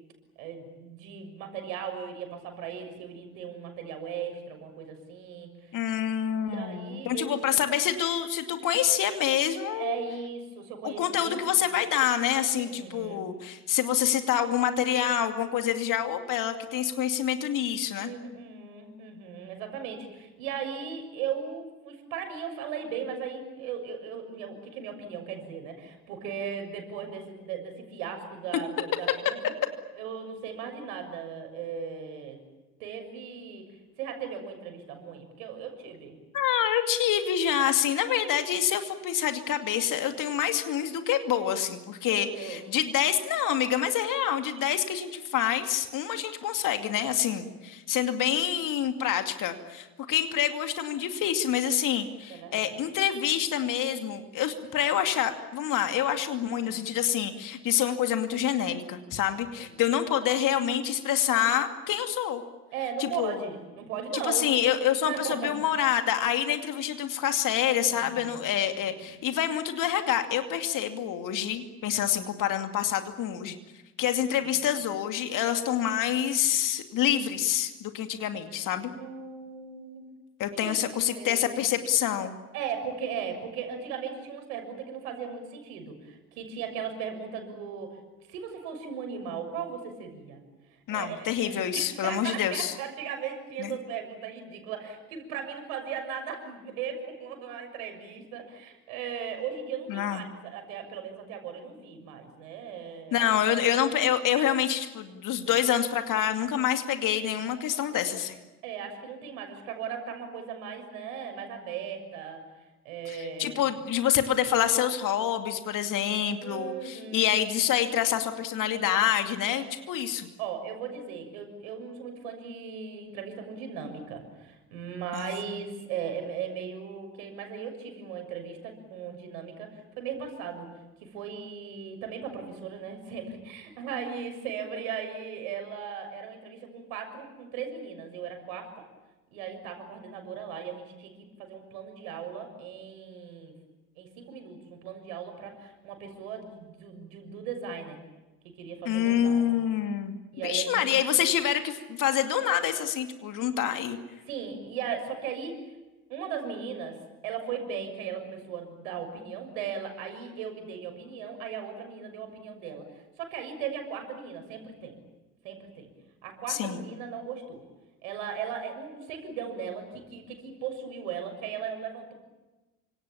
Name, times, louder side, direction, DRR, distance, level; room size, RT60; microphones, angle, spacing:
voice 1, 0.4-5.8 6.5-7.5 9.7-11.6 12.5-13.2 18.0-29.5 30.0-32.4 32.8-36.2 42.0-42.6 52.3-52.7 56.5-56.9 59.6-59.7 62.7-64.5 65.1-65.5 67.9-68.5 69.0-69.2 74.4-74.6 78.9-80.0 80.5-80.8 81.1-81.6 82.5-88.0 88.3-90.4 90.7-103.3 108.6-112.4 112.8-113.6 116.4-117.3 120.4-130.7 131.0-138.7 139.3-141.1 141.4-143.5 144.0-148.0 148.4-149.6 150.3-151.3 154.2-155.7 156.1-157.0 157.2-162.8 163.2-164.9 165.4-165.9 166.2-167.6 168.0-172.1, right 7 dB, 60° right, 6 dB, 6.7 m, -37 dB
voice 2, 5.7-9.9 10.8-18.1 36.3-62.4 63.0-63.4 64.1-73.6 74.0-78.9 80.4-82.3 90.9-92.7 93.6-93.8 99.9-100.2 103.1-108.4 113.1-120.3 125.1-125.4 148.8-150.1 150.4-154.0 166.5-166.8, left 10 dB, 45° left, 7 dB, 2.6 m, -27 dB
29.0 x 26.0 x 7.2 m, 1.1 s
figure-of-eight pair, 65°, 45 cm